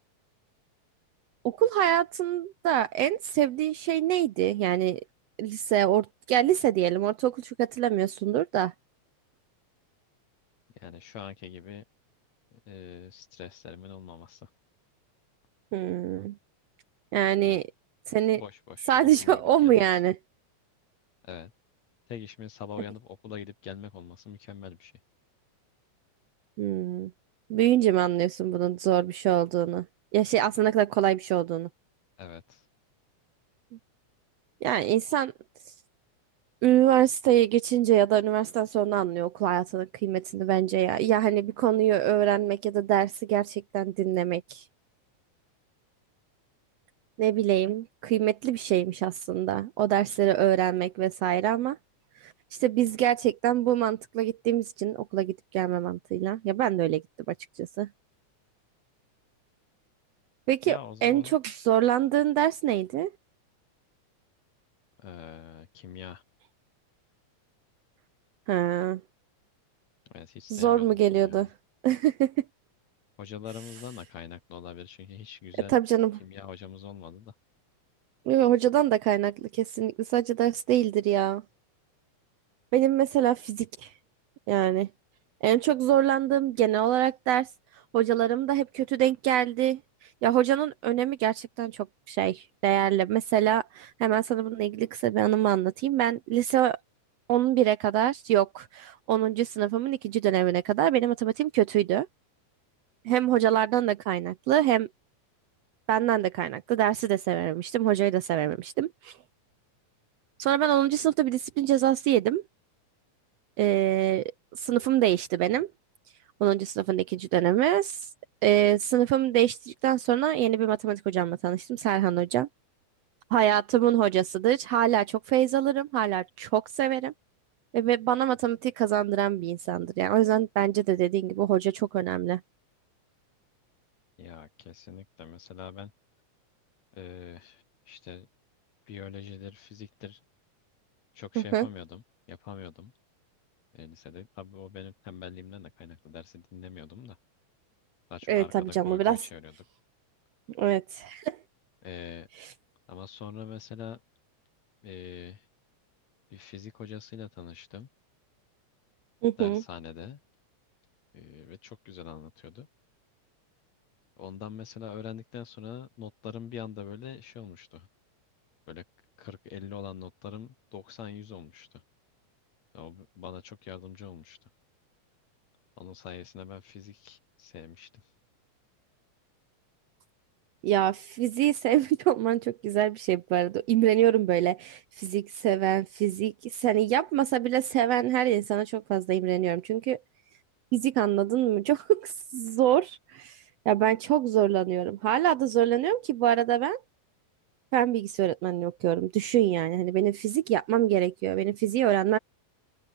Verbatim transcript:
Okul hayatında en sevdiğin şey neydi? Yani lise, or ya lise diyelim. Ortaokul çok hatırlamıyorsundur da. Yani şu anki gibi e, streslerimin olmaması. Hmm. Yani seni Boş boş sadece okula gidip o mu gelmek. yani? Evet. Tek işimin sabah uyanıp okula gidip gelmek olması mükemmel bir şey. Hmm. Büyüyünce mi anlıyorsun bunun zor bir şey olduğunu? Ya şey aslında ne kadar kolay bir şey olduğunu. Evet. Yani insan üniversiteye geçince ya da üniversiteden sonra anlıyor okul hayatının kıymetini bence ya. Ya hani bir konuyu öğrenmek ya da dersi gerçekten dinlemek. Ne bileyim, kıymetli bir şeymiş aslında o dersleri öğrenmek vesaire ama işte biz gerçekten bu mantıkla gittiğimiz için okula gidip gelme mantığıyla ya ben de öyle gittim açıkçası. Peki Ya o en zaman çok zorlandığın ders neydi? e, kimya. Ha, Evet, hiç zor mu sevmiyordum geliyordu? kimyayı. Hocalarımızdan da kaynaklı olabilir. Çünkü hiç E, güzel tabii canım. kimya hocamız olmadı da. Yo, hocadan da kaynaklı kesinlikle sadece ders değildir ya. Benim mesela fizik yani en çok zorlandığım genel olarak ders. Hocalarım da hep kötü denk geldi. Ya hocanın önemi gerçekten çok şey değerli. Mesela hemen sana bununla ilgili kısa bir anımı anlatayım. Ben lise on bire kadar yok. onuncu sınıfımın ikinci dönemine kadar benim matematiğim kötüydü. Hem hocalardan da kaynaklı hem benden de kaynaklı. Dersi de sevememiştim, hocayı da sevememiştim. Sonra ben onuncu sınıfta bir disiplin cezası yedim. Ee, sınıfım değişti benim. onuncu sınıfın ikinci dönemi. Ee, sınıfımı değiştirdikten sonra yeni bir matematik hocamla tanıştım. Serhan Hocam. Hayatımın hocasıdır. Hala çok feyz alırım. Hala çok severim. Ve ve bana matematik kazandıran bir insandır. Yani o yüzden bence de dediğin gibi hoca çok önemli. Ya kesinlikle. Mesela ben e, işte biyolojidir, fiziktir çok Hı şey hı. yapamıyordum. Yapamıyordum e, lisede. Tabii o benim tembelliğimden de kaynaklı. Dersi dinlemiyordum da. Daha çok Evet tabii arkada canım bu koymayı biraz. çeviriyorduk. Evet. Ee, ama sonra mesela ee, bir fizik hocasıyla tanıştım Hı hı. dershanede. Ee, ve çok güzel anlatıyordu. Ondan mesela öğrendikten sonra notlarım bir anda böyle şey olmuştu. Böyle kırk elli olan notlarım doksan yüz olmuştu. O bana çok yardımcı olmuştu. Onun sayesinde ben fizik sevmiştim. Ya fiziği sevmiş olman çok güzel bir şey bu arada. İmreniyorum böyle fizik seven, fizik seni yapmasa bile seven her insana çok fazla imreniyorum. Çünkü fizik anladın mı? Çok zor. Ya ben çok zorlanıyorum. Hala da zorlanıyorum ki bu arada ben fen bilgisi öğretmenliği okuyorum. Düşün yani. Hani benim fizik yapmam gerekiyor. Benim fiziği öğrenmem.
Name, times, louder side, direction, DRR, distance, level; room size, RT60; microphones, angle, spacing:
voice 1, 1.4-5.0 5.4-8.7 15.7-16.3 17.1-17.6 18.1-18.4 18.9-20.2 26.6-27.1 27.5-29.9 30.1-31.7 34.6-35.3 36.6-44.6 47.2-51.8 52.2-52.3 52.6-57.9 60.5-63.1 68.5-69.0 70.5-71.5 71.8-72.3 75.7-76.2 78.3-81.4 82.7-83.9 84.5-84.9 85.4-87.5 87.9-89.8 90.2-96.8 97.3-102.1 103.0-104.9 105.9-109.1 110.4-112.4 113.6-114.2 114.6-115.7 116.4-118.0 118.4-122.5 123.3-127.1 127.7-132.4 141.4-141.7 148.3-149.2 150.6-151.4 159.2-159.6 180.6-190.0 190.7-193.4 193.7-196.8 197.7-202.2, right 12 dB, 70° right, 1.6 m, -25 dB
voice 2, 10.8-11.8 12.7-14.5 17.4-17.6 18.3-19.9 21.2-21.5 22.1-24.9 32.2-32.6 60.7-61.4 65.0-66.2 70.1-71.5 73.2-75.8 76.2-77.3 134.2-135.9 136.9-138.3 138.9-140.2 141.2-142.0 142.3-142.9 143.7-147.2 148.1-149.5 151.8-152.3 152.9-154.0 154.8-155.5 156.3-157.9 159.4-160.2 161.1-162.7 164.2-167.9 168.7-168.8 169.2-171.7 172.7-174.4 175.8-177.9, left 9 dB, 65° left, 2.9 m, -43 dB
open air
omnidirectional pair, 3.5 m